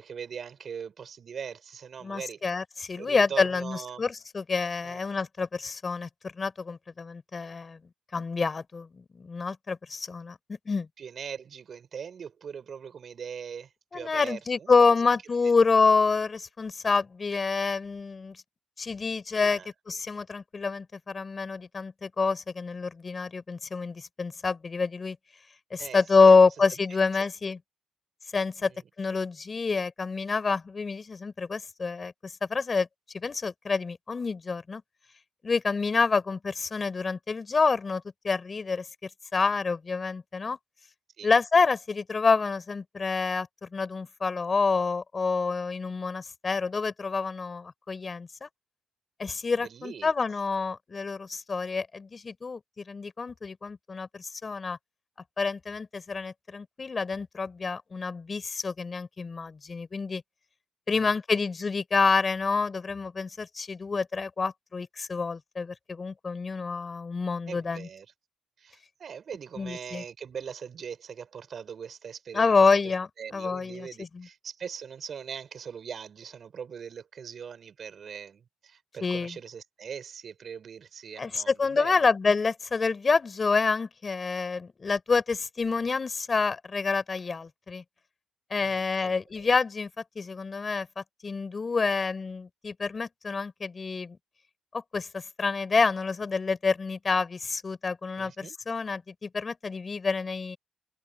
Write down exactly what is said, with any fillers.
Che vedi anche posti diversi, se no Ma magari scherzi, lui è dall'anno ritorno scorso che è eh. un'altra persona, è tornato completamente cambiato, mhmm, un'altra persona. Più energico intendi, oppure proprio come idee più aperte? Non so Energico, se anche te maturo, responsabile, mhmm, c ci dice Ah. che possiamo tranquillamente fare a meno di tante cose che nell'ordinario pensiamo indispensabili. Vedi lui è Eh sì, stato questa quasi due sapienza. mesi senza Mh. tecnologie, camminava lui mi dice sempre questo e questa frase ci penso, credimi, ogni giorno. Lui camminava con persone durante il giorno, tutti a ridere, scherzare ovviamente, no, Sì. la sera si ritrovavano sempre attorno ad un falò o in un monastero dove trovavano accoglienza e si Bellissi raccontavano le loro storie e dici tu, ti rendi conto di quanto una persona apparentemente serena e tranquilla dentro abbia un abisso che neanche immagini. Quindi prima Mh. anche di giudicare, no, dovremmo pensarci due, tre, quattro, X volte, perché comunque ognuno ha un È mondo dentro. vero. Eh, E vedi quindi sì. come che bella saggezza che ha portato questa A esperienza a tuo voglia, a fratello, quindi voglia, sì, vedi, sì. spesso non sono neanche solo viaggi, sono proprio delle occasioni per per Sì. conoscere se stessi e pre aprirsi al E mondo. secondo me Bello. la bellezza del viaggio è anche la tua testimonianza regalata agli altri. Mh, è Ehm, i vero. viaggi infatti secondo me fatti in due, mhmm, ti permettono anche di ho questa strana idea, non lo so, dell'eternità vissuta con una Mh-mh. persona, ti ti permette di vivere nei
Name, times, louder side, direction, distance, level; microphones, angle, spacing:
voice 1, 0.0-2.4 2.9-4.0 4.8-5.0 11.0-15.1 19.4-19.7 25.8-26.4 26.7-26.8 28.6-28.9 41.2-41.4 49.6-50.1 60.9-61.4 67.5-68.1 68.6-72.9 73.2-82.1 88.6-89.5 98.2-98.6, right 7 dB, 60° right, 4.5 m, -41 dB
voice 2, 2.0-7.8 8.1-10.9 13.9-18.4 18.8-19.6 19.9-25.2 25.7-27.6 28.3-28.7 29.0-32.9 33.1-34.8 35.4-40.6 41.2-48.5 49.2-54.8 55.4-60.2 60.9-67.9 69.6-70.0 72.3-74.3 79.0-79.4 81.2-87.8 88.5-89.9 90.1-94.2 94.7-100.6, left 4 dB, 40° left, 3.4 m, -27 dB
supercardioid pair, 65°, 0 cm